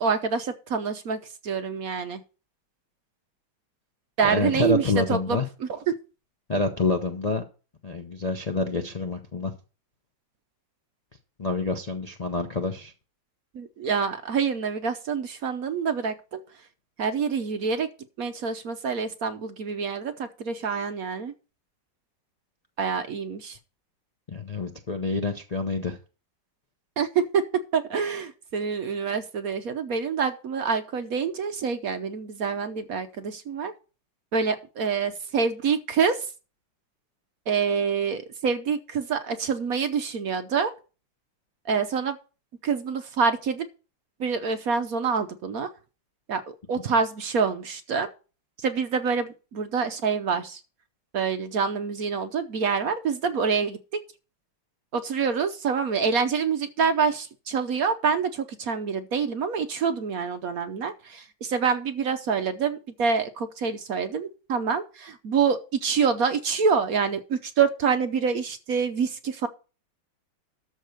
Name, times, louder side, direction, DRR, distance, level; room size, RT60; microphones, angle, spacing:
voice 1, 0.0-2.2 4.2-5.8 13.5-16.4 17.0-17.9 18.2-21.3 22.8-23.6 27.0-33.7 34.3-36.3 37.5-40.7 41.7-42.2 42.6-43.7 44.2-45.7 46.3-48.1 48.6-50.6 51.1-54.0 54.9-69.5, right 6 dB, 60° right, 9 dB, 1.1 m, -26 dB
voice 2, 4.2-5.5 6.5-7.4 7.8-9.5 11.4-12.9 24.3-26.0, left 3 dB, 35° left, 3 dB, 0.6 m, -27 dB
13.0 x 4.7 x 6.5 m, 0.35 s
omnidirectional pair, 2.0 m